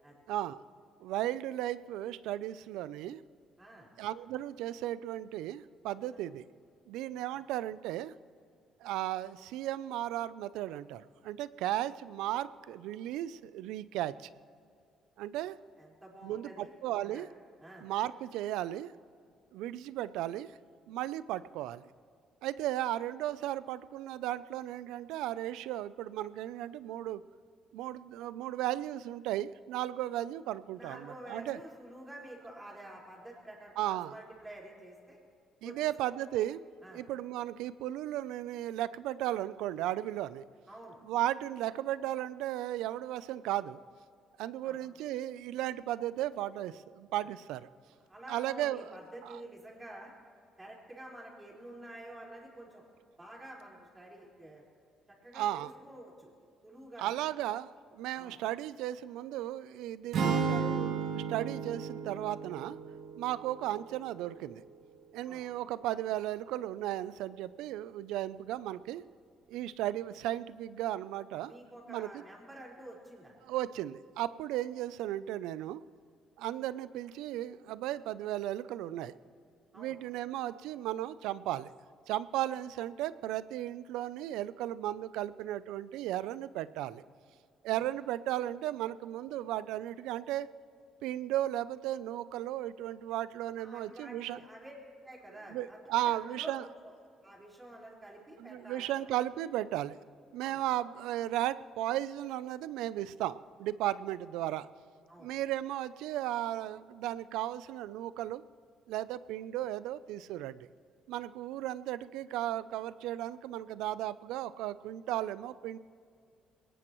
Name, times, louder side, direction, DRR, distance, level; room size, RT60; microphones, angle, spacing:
voice 1, 0.3-0.6 1.0-3.2 4.0-6.4 6.9-8.1 8.8-14.3 15.2-15.6 16.2-17.3 17.8-18.9 19.5-20.5 20.9-21.9 22.4-27.2 27.7-31.6 33.8-34.1 35.6-36.6 36.9-40.4 41.1-43.8 44.4-47.7 48.3-48.8 49.2-49.4 55.3-55.7 57.0-62.8 63.2-64.6 65.1-69.0 69.5-71.5 71.9-72.2 73.4-75.8 76.4-79.1 79.7-81.7 82.1-87.0 87.6-90.5 91.0-94.4 95.5-96.6 98.4-100.0 100.3-104.7 105.2-108.4 108.9-110.7 111.1-115.8, right 13 dB, 90° right, 17 dB, 0.4 m, -35 dB
voice 2, 3.6-3.9 7.1-7.2 15.8-16.7 17.0-17.2 17.6-17.9 30.8-35.2 35.6-35.8 36.8-37.0 40.7-41.0 44.6-44.8 48.0-50.1 50.6-52.8 53.2-54.6 55.2-56.3 56.6-57.1 58.1-58.4 65.2-65.4 71.4-73.3 79.7-80.0 87.8-87.9 93.5-94.7 95.0-96.9 97.2-99.1 100.4-100.6 105.1-105.3, right 1 dB, 15° right, -3 dB, 4.6 m, -49 dB
sound 1, 60.1-64.3, right 5 dB, 75° right, 2.3 m, -34 dB
22.0 x 19.0 x 3.1 m, 2.4 s
cardioid pair, 105°, 0 cm